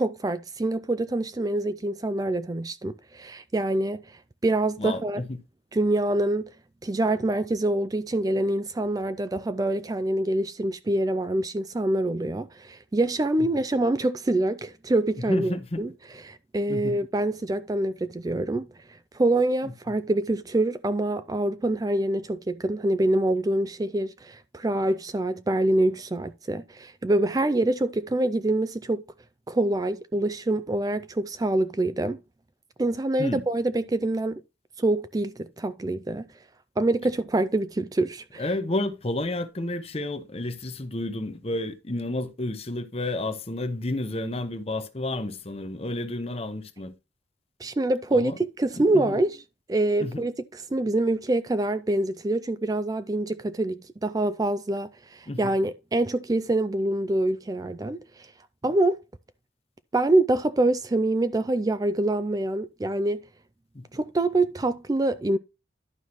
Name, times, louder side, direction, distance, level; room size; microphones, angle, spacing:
voice 1, 0.0-5.2 5.7-6.5 6.8-15.9 16.2-18.7 19.1-29.0 29.5-32.2 32.8-34.4 34.8-36.3 36.8-38.4 47.6-49.4 49.7-58.3 58.6-59.0 59.9-63.2 63.9-65.4, right 2 dB, 20° right, 0.3 m, -25 dB
voice 2, 4.8-5.4 15.3-15.8 16.7-17.0 19.6-19.7 33.2-33.4 38.4-46.9 48.1-48.4 48.7-49.2 50.0-50.2 55.3-55.4 63.7-63.8, left 2 dB, 30° left, 0.8 m, -31 dB
11.5 x 5.5 x 3.0 m
head